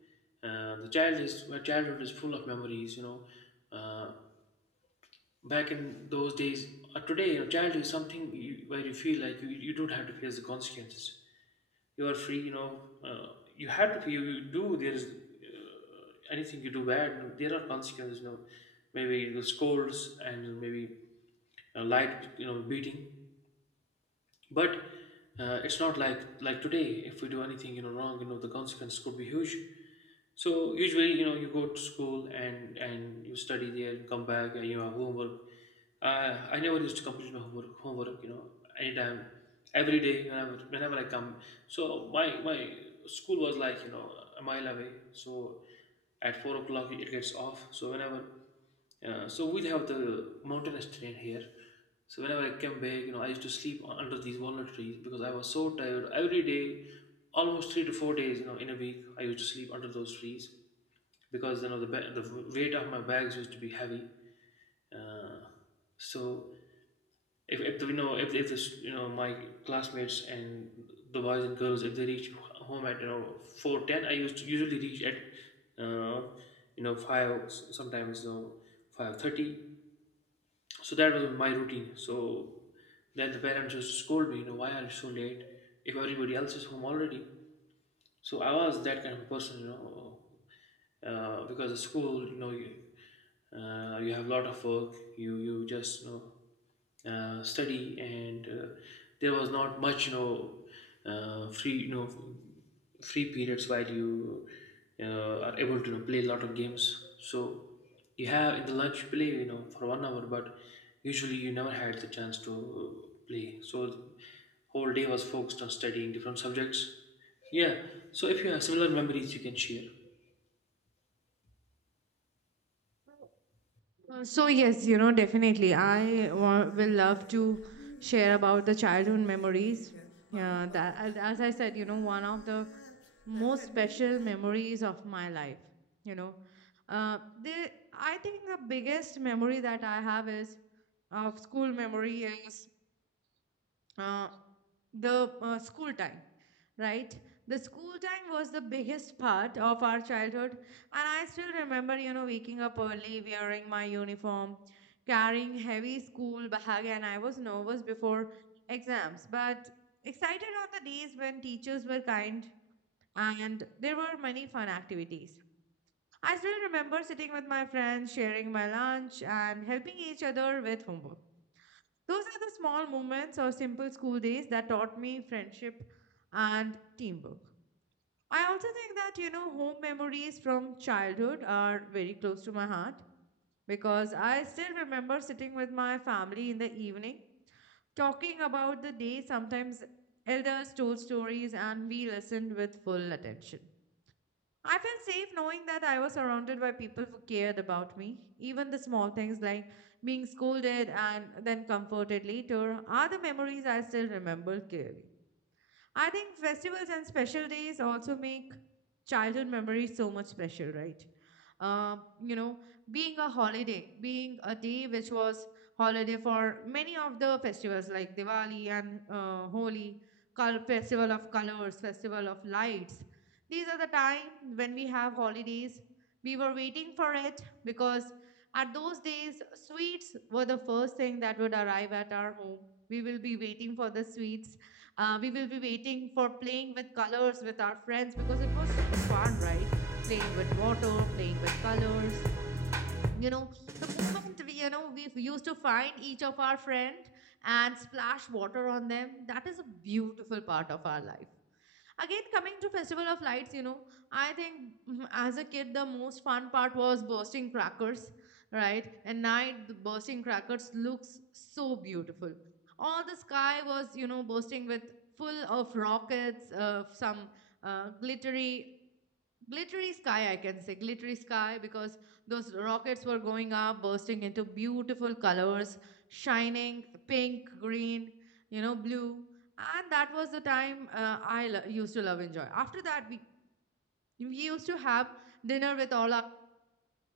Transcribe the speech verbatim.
Uh, the child is where childhood is full of memories. You know, uh, back in those days, uh, today, you know, childhood is something you, where you feel like you, you don't have to face the consequences. You are free. You know, uh, you have to. You, you do. There's uh, anything you do bad, there are consequences. You know, maybe the scolds and maybe a light, you know, beating. But uh, it's not like like today. If we do anything, you know, wrong, you know, the consequence could be huge. So usually, you know, you go to school and and you study there and come back and you have homework. Uh, I never used to complete my homework. Homework, you know, anytime, every day, whenever, whenever I come. So my my school was like, you know, a mile away. So at four o'clock it gets off. So whenever, uh, so we have the mountainous terrain here. So whenever I came back, you know, I used to sleep under these walnut trees because I was so tired. Every day, almost three to four days, you know, in a week, I used to sleep under those trees because you know the ba- the weight of my bags used to be heavy. Uh, so if, if the, you know if, if this you know my classmates and the boys and girls, if they reach home at you know four ten, I used to usually reach at uh, you know five, sometimes you know five thirty. So that was my routine. So then the parents used to scold me, you know, why are you so late if everybody else is home already? So I was that kind of a person, you know, uh, because at school, you know, you, uh, you have a lot of work. You you just you know uh, study, and uh, there was not much, you know, uh, free, you know, free periods while you uh, are able to you know, play a lot of games. So you have in the lunch play, you know, for one hour, but usually you never had the chance to play. So the whole day was focused on studying different subjects. Yeah. So if you have similar memories, you can share. Uh, So yes, you know, definitely. I wa- will love to share about the childhood memories. Yeah, that as as I said, you know, one of the most special memories of my life. You know, uh, the I think the biggest memory that I have is of school memory is uh, the uh, school time, right? The school time was the biggest part of our childhood, and I still remember, you know, waking up early, wearing my uniform, carrying heavy school bag, and I was nervous before exams, but excited on the days when teachers were kind and there were many fun activities. I still remember sitting with my friends, sharing my lunch, and helping each other with homework. Those are the small moments or simple school days that taught me friendship and teamwork. I also think that, you know, home memories from childhood are very close to my heart because I still remember sitting with my family in the evening, talking about the day. Sometimes elders told stories and we listened with full attention. I felt safe knowing that I was surrounded by people who cared about me. Even the small things like being scolded and then comforted later are the memories I still remember clearly. I think festivals and special days also make childhood memories so much special, right? Um, you know, being a holiday, being a day which was holiday for many of the festivals like Diwali and uh, Holi, col- festival of colors, festival of lights. These are the time when we have holidays. We were waiting for it because at those days, sweets were the first thing that would arrive at our home. We will be waiting for the sweets. Uh, we will be waiting for playing with colors with our friends because it was so fun, right? Playing with water, playing with colors. You know, the moment we, you know, we used to find each of our friend and splash water on them, that is a beautiful part of our life. Again, coming to Festival of Lights, you know, I think mm, as a kid, the most fun part was bursting crackers, right? At night, the bursting crackers looks so beautiful. All the sky was, you know, bursting with full of rockets, uh, some uh, glittery glittery sky, I can say glittery sky, because those rockets were going up bursting into beautiful colors, shining pink, green, you know, blue. And that was the time uh, I lo- used to love enjoy. After that, we we used to have dinner with all our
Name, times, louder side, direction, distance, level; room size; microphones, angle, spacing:
voice 1, 0.4-3.4 3.7-4.1 5.4-11.1 12.0-18.7 18.9-20.9 21.7-23.0 24.5-25.0 25.4-29.6 30.4-35.3 36.0-38.5 38.7-39.2 39.7-45.8 46.2-48.2 49.0-51.7 52.1-57.0 57.3-60.5 61.3-64.0 64.9-65.5 66.0-66.4 67.5-75.5 75.8-76.5 76.8-78.5 78.9-79.6 80.7-82.5 83.1-85.6 85.9-87.2 88.2-90.2 91.0-93.2 93.5-94.9 95.2-96.3 97.0-102.6 103.0-104.7 105.0-107.6 108.2-113.0 113.3-114.4 114.7-116.9 117.4-119.9, left 2 dB, 35° left, 0.8 m, -35 dB
voice 2, 124.1-129.9 130.3-132.7 133.3-135.6 136.0-136.3 136.9-140.5 141.1-142.6 144.0-144.3 144.9-146.2 146.8-147.2 147.5-154.6 155.1-158.3 158.7-159.6 160.0-162.5 163.2-165.3 166.2-171.2 172.1-175.7 176.3-177.4 178.3-182.9 183.7-187.2 188.0-189.8 190.3-193.6 194.6-199.6 200.0-205.1 205.9-208.4 209.1-210.9 211.6-212.6 212.9-215.4 215.8-219.9 220.4-223.0 223.5-225.7 226.2-228.0 228.5-232.6 232.9-234.4 234.7-239.7 240.1-242.2 243.1-243.5 243.8-247.0 247.4-251.3 252.0-253.8 254.1-258.0 258.5-261.0 261.4-262.4 262.8-264.8 265.2-267.3 267.6-268.6 269.5-271.9 272.3-275.7 276.1-276.8 277.1-278.1 278.5-279.2 279.6-283.2 284.2-285.1 285.4-286.2, right 7 dB, 75° right, 0.3 m, -33 dB
sound 1, 125.6-134.3, left 2 dB, 85° left, 0.6 m, -51 dB
sound 2, 238.2-243.2 243.7-244.2, right 1 dB, 15° right, 0.6 m, -33 dB
15.0 x 5.1 x 3.2 m
head